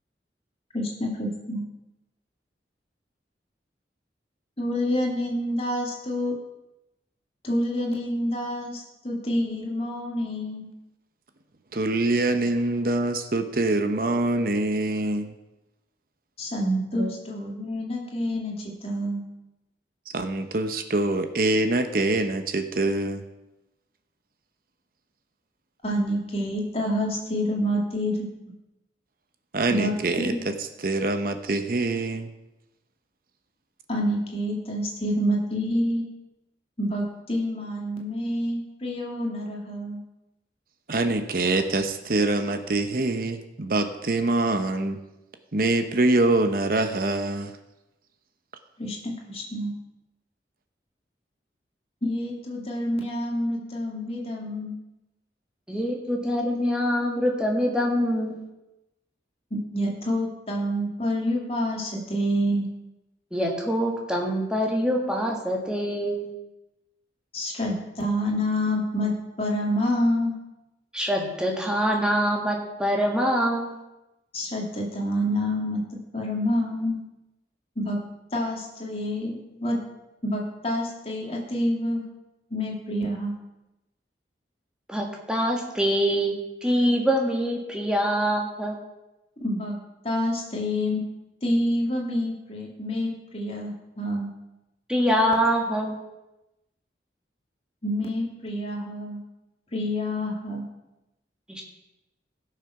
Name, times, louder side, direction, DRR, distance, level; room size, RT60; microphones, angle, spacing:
voice 1, 0.7-1.6 4.6-6.4 7.4-10.7 16.4-19.2 25.8-28.3 29.7-30.4 33.9-36.1 36.8-40.0 48.8-49.0 49.3-49.7 52.0-54.8 59.5-62.7 67.3-69.1 69.4-70.4 74.3-75.8 76.1-77.0 77.8-78.0 78.3-79.8 80.2-82.1 82.5-83.3 89.4-89.8 90.0-91.0 91.4-94.3 97.8-99.2 99.7-100.6, equal, 35° left, -1 dB, 2.4 m, -27 dB
voice 2, 11.7-15.3 17.0-17.1 20.1-23.2 29.5-30.5 30.8-32.3 40.9-45.0 45.5-47.5, right 2 dB, 55° right, 8 dB, 0.8 m, -24 dB
voice 3, 55.7-58.4 63.3-66.3 70.9-73.8 84.9-88.8 94.9-96.0 101.5-101.6, equal, 5° right, 0 dB, 1.7 m, -24 dB
16.0 x 6.7 x 5.8 m, 0.96 s
head